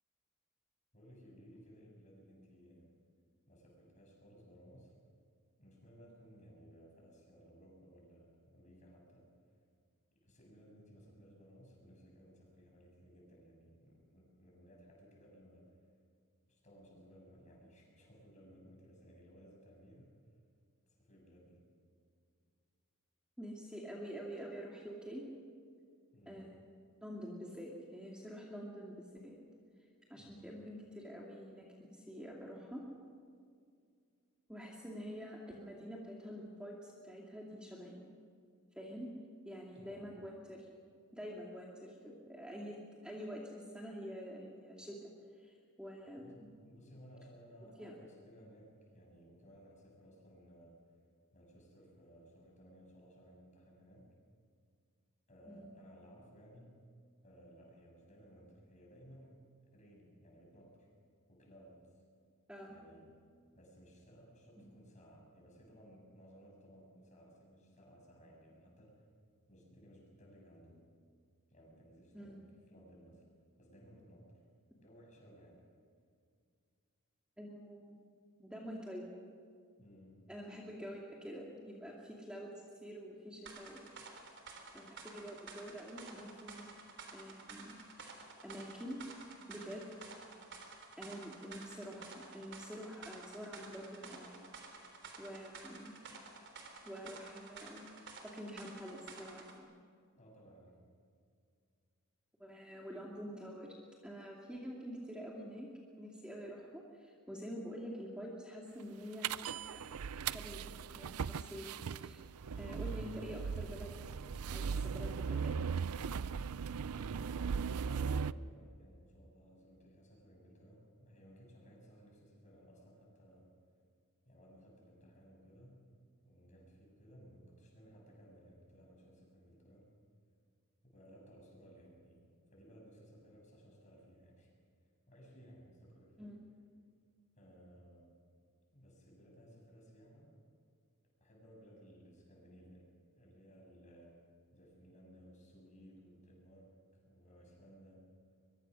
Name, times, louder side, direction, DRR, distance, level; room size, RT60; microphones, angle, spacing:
voice 1, 0.9-2.9 3.5-4.9 5.6-9.3 10.1-15.7 16.5-20.1 20.9-21.7 26.1-26.6 30.1-30.5 39.7-40.2 46.2-50.8 51.3-54.1 55.3-56.8 57.2-59.4 59.7-60.9 61.3-62.0 62.7-63.2 63.5-69.0 69.5-70.8 71.5-72.4 72.7-73.3 73.6-74.4 74.8-75.7 79.8-80.3 100.2-100.8 117.1-123.5 124.3-125.8 126.2-129.9 130.8-134.5 135.1-136.3 137.4-138.1 138.7-140.3 141.2-142.9 143.2-144.2 144.5-148.1, equal, 35° left, -1 dB, 7.3 m, -59 dB
voice 2, 23.4-25.2 26.3-26.5 27.0-29.4 30.1-32.8 34.5-38.0 38.7-39.1 39.4-40.7 41.1-46.5 47.8-47.9 55.5-55.6 62.5-62.8 64.6-64.7 72.1-72.4 77.4-78.0 78.4-79.0 80.3-82.5 82.8-83.9 84.7-86.7 87.1-89.0 89.5-89.9 91.0-94.4 95.2-95.9 96.8-99.7 102.4-103.8 104.0-105.7 106.0-109.3 109.7-109.9 110.2-110.6 110.9-111.7 112.0-112.3 112.6-115.7 136.2-136.4, equal, 5° right, -2 dB, 2.4 m, -47 dB
sound 1, 83.5-99.6, right 4 dB, 55° right, 3.5 m, -52 dB
sound 2, 109.2-118.3, right 6 dB, 75° right, 0.5 m, -38 dB
23.0 x 22.5 x 6.3 m, 2.2 s
head